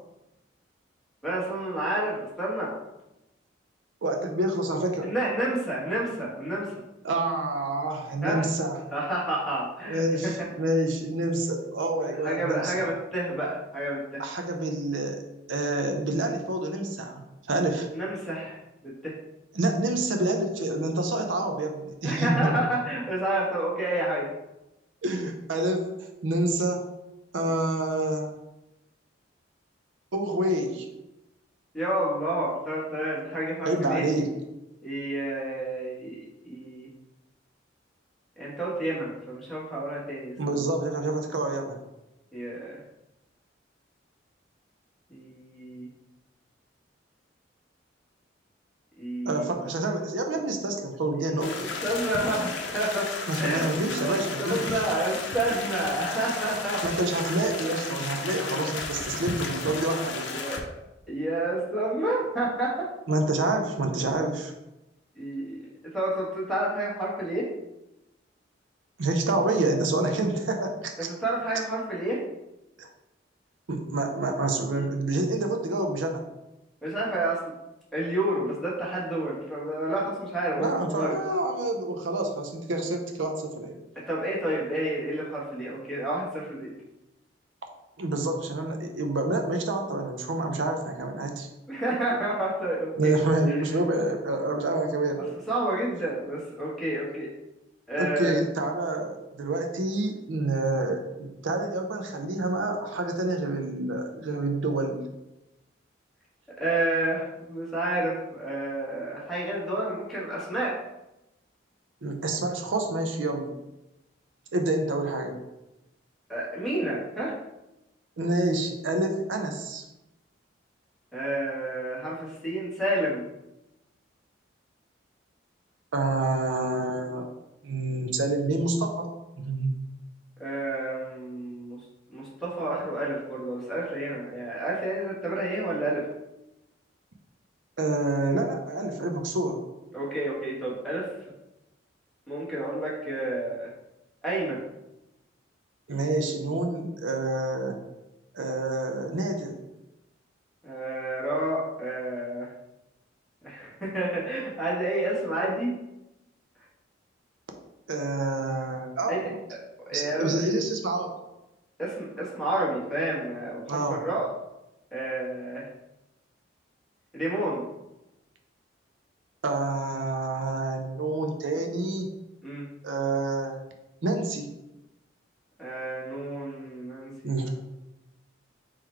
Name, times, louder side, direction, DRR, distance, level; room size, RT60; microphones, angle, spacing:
voice 1, 1.2-2.7 5.0-6.7 8.2-8.5 8.9-10.3 12.2-14.2 17.9-18.6 18.8-19.1 22.0-24.3 31.7-34.1 34.8-36.2 36.4-36.9 38.4-40.3 42.3-42.8 45.1-45.9 49.0-49.4 51.4-53.1 53.4-53.7 54.0-56.8 57.7-57.8 60.3-60.7 61.1-62.7 65.2-65.6 65.9-67.5 71.0-72.2 76.8-77.4 77.9-81.1 84.1-86.7 91.7-93.1 95.5-97.3 97.9-98.4 106.6-110.7 116.3-117.3 121.1-123.2 130.4-131.8 132.1-136.0 139.9-141.1 142.3-143.7 144.2-144.6 150.6-152.5 153.4-155.7 159.1-159.6 159.9-160.4 161.8-164.3 164.9-165.6 167.1-167.6 172.4-172.6 175.6-177.5, right 1 dB, ahead, -7 dB, 1.3 m, -30 dB
voice 2, 4.0-5.1 7.0-8.8 9.8-12.8 14.2-15.2 15.5-17.9 19.5-22.6 25.0-25.9 26.2-26.8 27.3-28.3 30.1-30.9 33.6-34.3 40.4-41.8 49.3-51.7 53.3-54.8 56.8-60.3 63.1-64.5 69.0-71.1 72.8-72.9 73.7-76.2 80.6-83.7 88.0-91.5 93.0-95.2 98.0-105.0 112.0-113.5 114.5-115.4 118.2-119.8 125.9-127.3 127.6-129.1 129.4-129.7 137.8-139.6 145.9-147.8 148.3-149.6 157.9-159.4 159.9-161.1 163.7-164.0 169.4-172.1 172.8-173.6 174.0-174.5 177.2-177.5, right 2 dB, 90° right, 4 dB, 0.6 m, -28 dB
sound 1, 51.4-60.6, left 4 dB, 70° left, 0.6 m, -34 dB
3.8 x 3.1 x 4.4 m, 0.93 s
head